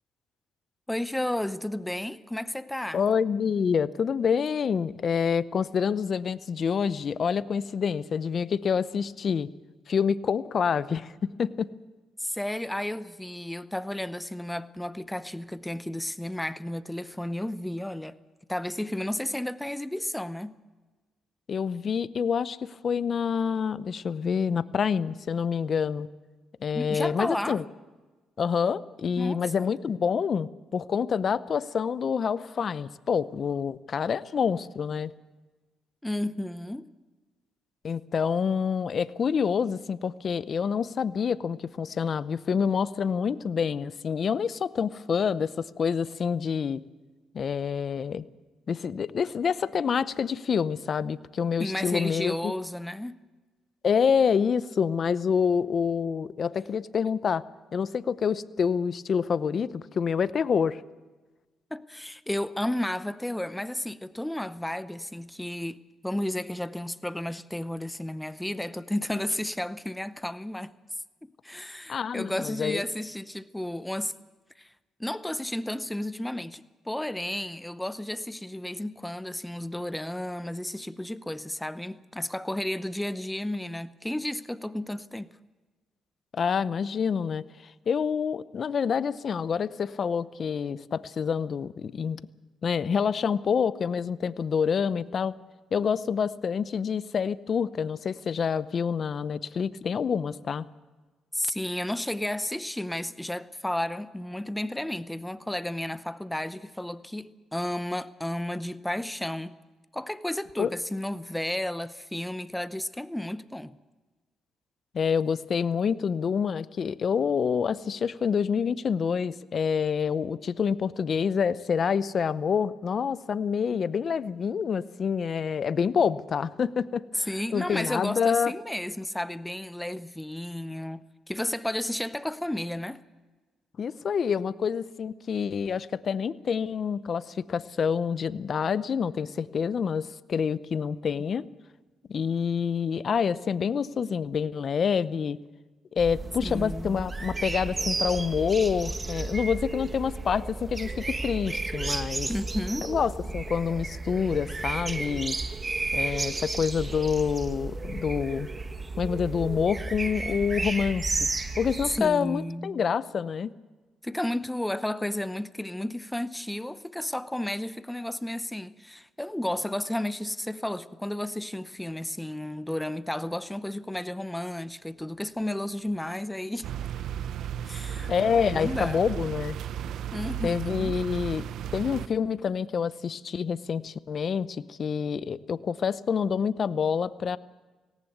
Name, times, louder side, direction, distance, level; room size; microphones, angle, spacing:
voice 1, 0.9-3.0 12.2-18.2 18.5-20.5 26.7-27.6 29.2-29.7 36.0-36.9 51.6-53.2 61.7-70.7 71.2-74.1 74.6-74.7 75.0-85.4 101.3-109.6 109.9-113.8 127.2-133.0 146.4-147.0 152.3-152.9 162.0-162.8 164.0-176.7 177.7-179.1 180.1-181.0, left 1 dB, 5° left, 0.7 m, -32 dB
voice 2, 2.9-9.5 9.9-11.7 21.5-26.1 26.6-27.6 28.4-35.1 37.8-46.8 47.3-48.3 48.7-52.5 53.8-57.4 57.7-60.8 71.9-72.8 86.3-87.4 87.9-92.2 92.6-95.3 95.7-100.6 110.6-110.7 114.9-128.5 133.8-141.5 142.1-145.4 145.9-152.3 152.9-155.4 155.9-158.5 159.0-161.3 161.6-163.5 178.1-179.6 180.4-181.4 181.7-187.4, left 6 dB, 50° left, 0.7 m, -27 dB
Blackbird singing in the dead of night, 146.0-162.0, right 3 dB, 25° right, 1.3 m, -33 dB
sound 1, 176.6-182.1, right 9 dB, 75° right, 0.9 m, -34 dB
18.5 x 18.0 x 8.0 m
cardioid pair, 90°, 0 cm